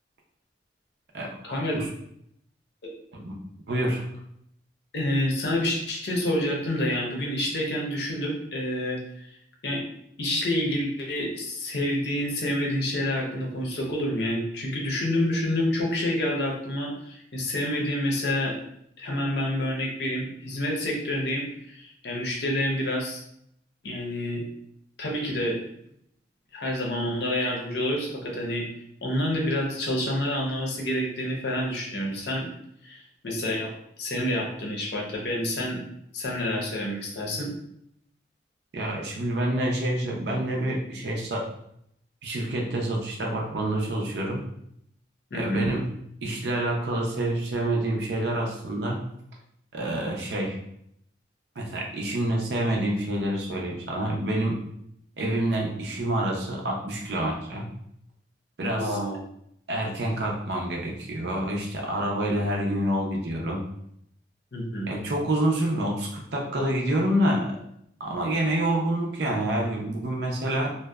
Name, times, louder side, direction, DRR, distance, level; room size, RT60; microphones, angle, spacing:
voice 1, 1.4-1.9 2.8-2.9 4.9-9.3 9.6-9.8 10.2-18.5 19.0-23.2 23.8-24.4 25.0-25.6 26.5-28.7 29.0-32.5 32.8-35.8 36.1-37.5 45.3-45.7 58.8-59.2 64.5-64.9, left 1 dB, 65° left, -2 dB, 0.6 m, -28 dB
voice 2, 3.7-4.0 38.7-41.5 42.2-44.4 45.3-45.8 46.2-49.0 49.7-50.5 51.6-54.6 55.2-57.7 58.6-59.0 59.7-63.6 64.9-67.6 68.0-70.7, right 1 dB, 65° right, 0 dB, 0.5 m, -27 dB
2.6 x 2.1 x 2.3 m, 0.73 s
head